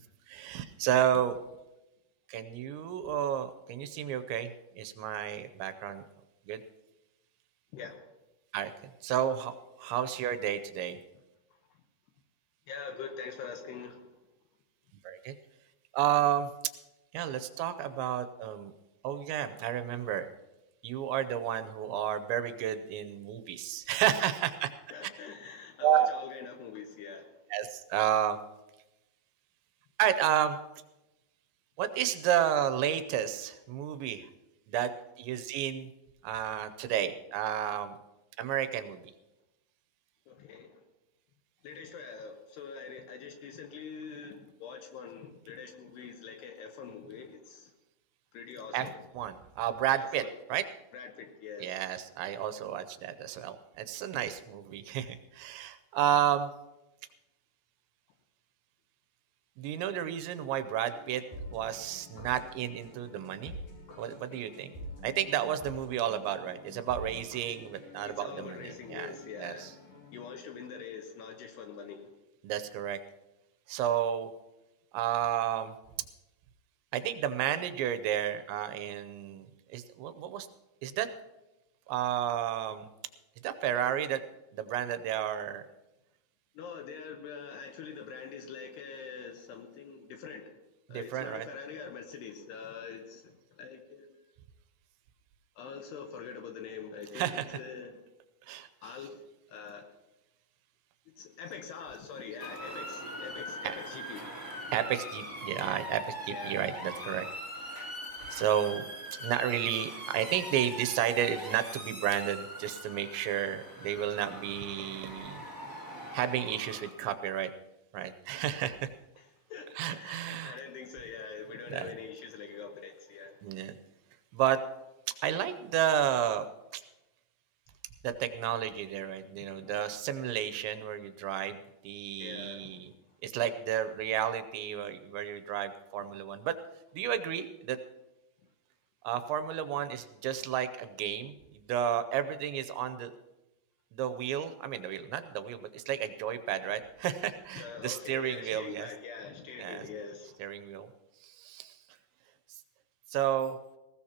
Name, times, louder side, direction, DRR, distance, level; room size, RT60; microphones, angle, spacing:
voice 1, 0.3-1.4 2.3-4.5 4.8-6.0 6.5-6.6 8.5-8.7 9.0-11.0 15.0-15.3 15.9-16.5 17.1-18.7 19.0-20.3 20.8-24.7 25.8-26.1 27.5-28.4 30.0-30.6 31.8-34.3 34.7-34.9 35.2-35.9 36.2-38.0 38.4-39.0 48.7-48.9 49.1-50.2 50.5-50.6 51.6-56.5 59.6-61.2 61.5-63.6 64.0-64.7 65.0-69.7 72.4-73.0 73.7-74.3 74.9-75.8 76.9-79.5 79.7-80.5 80.8-81.1 81.9-82.9 83.4-84.2 84.5-85.6 90.9-91.5 97.1-97.6 98.5-99.0 103.6-103.8 104.7-107.3 107.7-107.9 108.3-108.8 109.1-115.4 116.1-117.5 117.9-118.9 119.8-120.6 121.7-121.9 123.4-123.8 124.3-124.6 125.2-126.5 126.7-126.8 128.0-132.9 133.2-136.5 136.9-137.8 139.0-143.1 143.9-148.9 149.6-149.9 150.4-150.9 151.2-151.8 153.1-153.6, right 10 dB, 80° right, 11 dB, 2.9 m, -31 dB
voice 2, 12.7-14.1 24.9-27.3 40.3-40.7 41.6-47.7 48.3-48.9 50.0-50.3 50.9-51.8 68.0-69.7 70.1-72.1 86.6-90.5 90.9-94.2 95.6-98.0 98.8-99.2 99.5-99.9 101.2-104.2 106.3-106.6 115.1-115.2 119.5-123.4 129.4-129.7 132.2-132.9 147.6-150.4, left 6 dB, 70° left, 5 dB, 2.8 m, -44 dB
sound 1, 60.9-70.3, equal, 45° left, 6.5 m, -47 dB
Motor vehicle (road) / Siren, 102.4-116.9, equal, 15° left, 0.8 m, -42 dB
20.0 x 16.5 x 2.9 m, 0.98 s
omnidirectional pair, 5.5 m